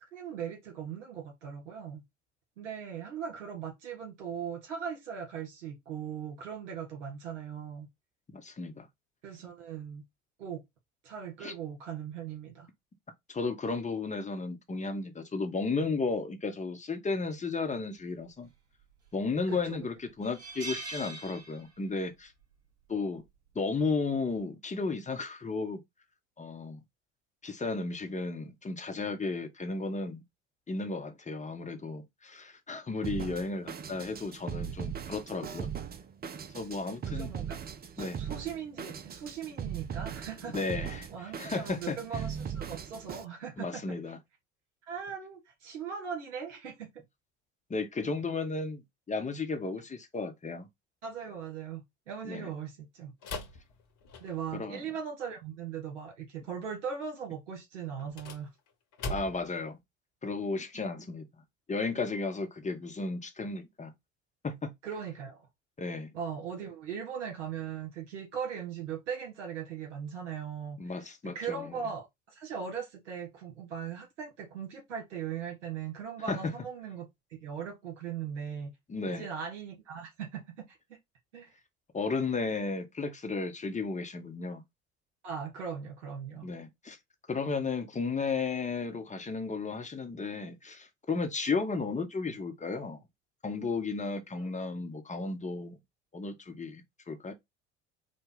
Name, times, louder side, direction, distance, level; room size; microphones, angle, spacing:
voice 1, 0.1-2.0 2.6-7.9 9.2-10.0 10.4-10.6 11.0-12.7 19.5-19.9 37.0-37.6 38.0-40.5 40.8-43.8 44.9-46.9 51.0-53.1 54.2-58.5 64.8-65.5 66.1-71.0 71.3-77.1 77.4-78.7 79.1-80.4 80.7-80.8 81.3-81.5 85.2-86.5, right 7 dB, 75° right, 2.2 m, -39 dB
voice 2, 8.3-8.9 11.4-11.5 13.3-18.5 19.1-22.3 22.9-23.2 23.5-25.8 26.4-26.8 27.4-30.2 30.7-35.7 36.5-37.3 38.0-38.2 40.5-41.1 41.4-42.0 43.6-44.2 47.7-48.8 49.1-50.7 52.2-52.5 54.5-54.8 59.1-59.8 60.2-61.2 61.7-63.9 64.4-64.7 65.8-66.1 70.8-71.8 76.3-76.5 78.9-79.2 81.9-84.6 86.4-87.0 87.3-93.0 93.4-95.8 96.1-96.8 97.1-97.3, left 4 dB, 20° left, 1.0 m, -34 dB
Metal Pipe Falling on Concrete in Basement, 18.8-19.3 19.7-19.8 20.2-22.0 22.3-22.5 23.8-24.1, right 2 dB, 45° right, 1.9 m, -42 dB
Drum kit, 33.0-43.2, right 8 dB, 25° right, 0.6 m, -39 dB
sound 1, 53.2-54.6 57.9-59.6, left 2 dB, 55° left, 1.5 m, -41 dB
5.0 x 2.3 x 3.8 m
hypercardioid pair, 65°, 36 cm